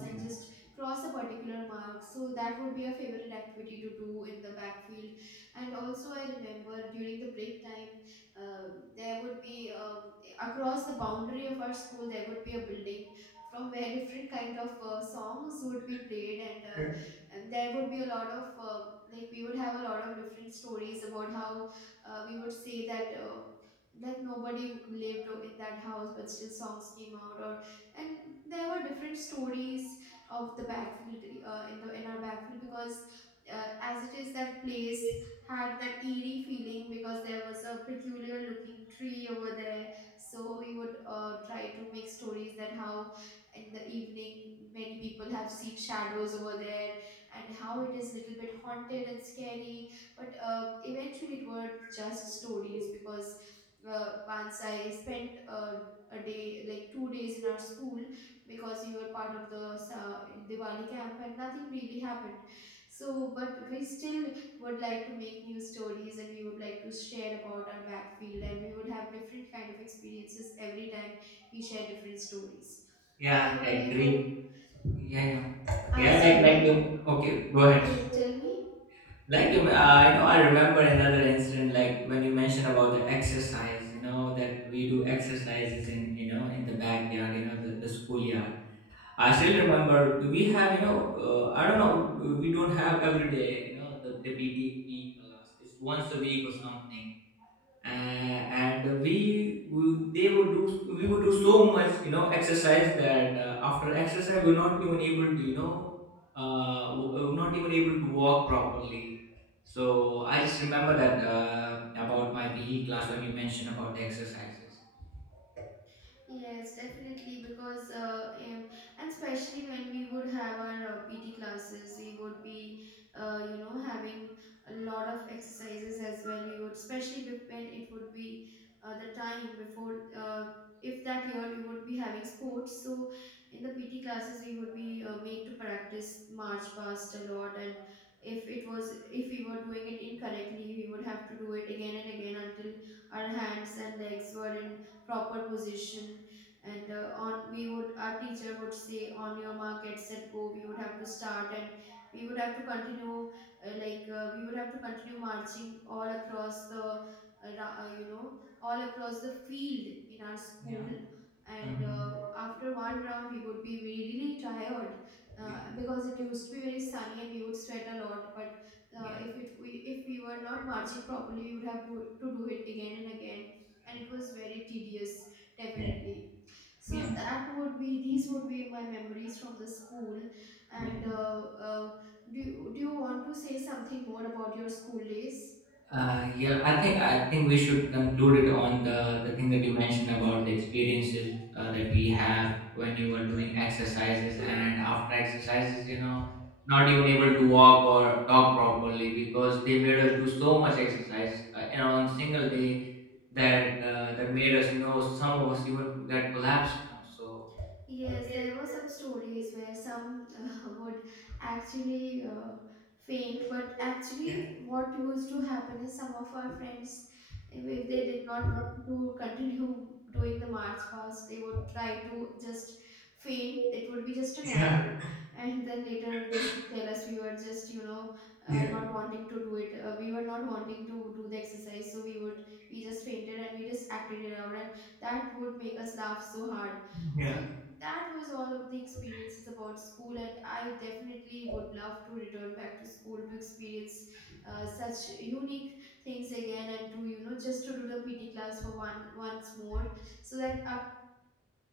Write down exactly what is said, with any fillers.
and just cross a particular mark. So that would be a favorite activity to do in the backfield. And also, I remember during the break time, uh, there would be um, across the boundary of our school there would be a building from where different kind of uh, songs would be played, and, uh, and there would be a lot of uh, like we would have a lot of different stories about how uh, we would say that. Uh, like nobody lived o- in that house but still songs came out, or and there were different stories of the backfield uh, in the in our backfield, because uh, as it is that place had that eerie feeling because there was a peculiar looking tree over there. So we would uh, try to make stories that how in the evening many people have seen shadows over there, and how it is little bit haunted and scary. But uh, eventually it were just stories, because uh, once I spent uh, a day, like two days in our school, because we were part of the uh, Diwali camp, and nothing really happened. So, but we still would like to make new stories, and we would like to share about our backfield, and we would have different kind of experiences every time we share different stories. Yeah, I would I like to agree. Yeah, yeah. Yeah, ask like like you. you okay, go ahead. Tell, tell me. Like you, uh, I know I remember another incident, like when you mentioned about the exercise, you know, that we do exercises in, you know, in the backyard, you know, the, the schoolyard. I still remember we have, you know, uh, I don't know, we don't have every day, you know, the, the P T P E class. It's once a week or something. Uh, and we, we they would do we would do so much, you know, exercise that uh, after exercise we're not even able to, you know, uh, w- uh, not even able to walk properly. So I just remember that uh, about my P E class when you mentioned about the exercises. Yes, definitely, because uh, um, and especially when we would have our uh, P T classes, we would be, uh, you know, having a lot of exercises as well. We would, especially bef- when it would be uh, the time before, uh, if that year we would be having sports. So in the P T classes, we would be uh, made to practice march past a lot, and if it was if we were doing it incorrectly, we would have to do it again and again until our hands and legs were in proper position. And uh, on we would our teacher would say, on your mark, get set, go. We would have to start, and we would have to continue, uh, like uh, we would have to continue marching all across the uh, ra- uh, you know all across the field in our Yeah. school. And Hmm. uh, after one round we would be really tired, uh, Yeah. because it used to be very sunny and we would sweat a lot. But uh, Yeah. if it we if we were not marching properly, we would have do, to do it again and again, and it was very tedious, Yeah. definitely. So Yeah. that would be these would be my memories from the school. Yeah. And uh, uh, do, you- do you want to say something more about your school days? Uh, yeah, I think I think we should conclude it on the the thing that you mentioned about the experiences uh, that we have when you were doing exercises, and after exercises, you know, not even able to walk or talk properly because they made us do so much exercise, uh, you know, on single day that uh, that made us, you know, some of us even get collapsed, you know. So Yes, there were some stories where some uh, would actually uh, faint, but yeah, actually, what used to happen is some of our friends, if, if they did not want to continue doing the march past, they would try to just faint. It would be just a nap, yeah, and then later they would tell us we were just, you know, uh, yeah, not wanting to do it. Uh, we were not wanting to do the exercise, so we would we just fainted and we just acted it out, and that would make us laugh so hard. yeah, So that was all of the experiences about school, and I definitely would love to return back to school to experience uh, such unique things again, and to, you know, just to do the PT class for one once more, so that our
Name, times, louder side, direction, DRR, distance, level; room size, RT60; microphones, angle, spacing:
voice 1, 0.0-55.8 56.1-72.9 73.3-74.3 74.5-74.8 75.7-76.7 77.8-79.1 84.5-84.6 86.6-86.7 89.0-89.2 93.9-94.5 96.2-96.3 97.4-98.4 105.2-105.3 106.1-106.3 107.0-107.1 109.4-109.5 113.1-113.3 114.7-115.0 115.9-130.5 130.8-161.0 161.5-173.5 173.8-176.2 176.5-186.0 191.3-191.6 196.1-196.5 199.3-199.4 207.5-207.6 207.9-218.6 218.9-224.7 225.0-250.8, equal, 10° right, -7 dB, 0.7 m, -41 dB
voice 2, 73.2-74.2 75.0-77.8 78.1-78.5 79.3-88.5 88.9-95.3 95.8-97.0 97.8-105.9 106.3-109.1 109.7-114.5 126.3-126.4 160.6-160.8 161.6-162.3 162.9-163.0 165.4-165.5 169.0-169.2 170.5-170.6 173.9-174.0 175.7-175.9 176.9-177.1 178.1-178.2 180.7-181.0 185.9-196.2 196.7-202.7 203.3-207.4 208.0-208.4 213.4-213.5 214.3-214.4 215.3-215.4 217.9-218.0 218.5-218.6 223.6-223.7 224.4-225.1 226.3-226.5 228.5-228.7 236.9-237.4 239.1-239.2 241.5-241.6, right 1 dB, 50° right, -6 dB, 0.8 m, -27 dB
2.4 x 2.4 x 2.3 m, 0.89 s
head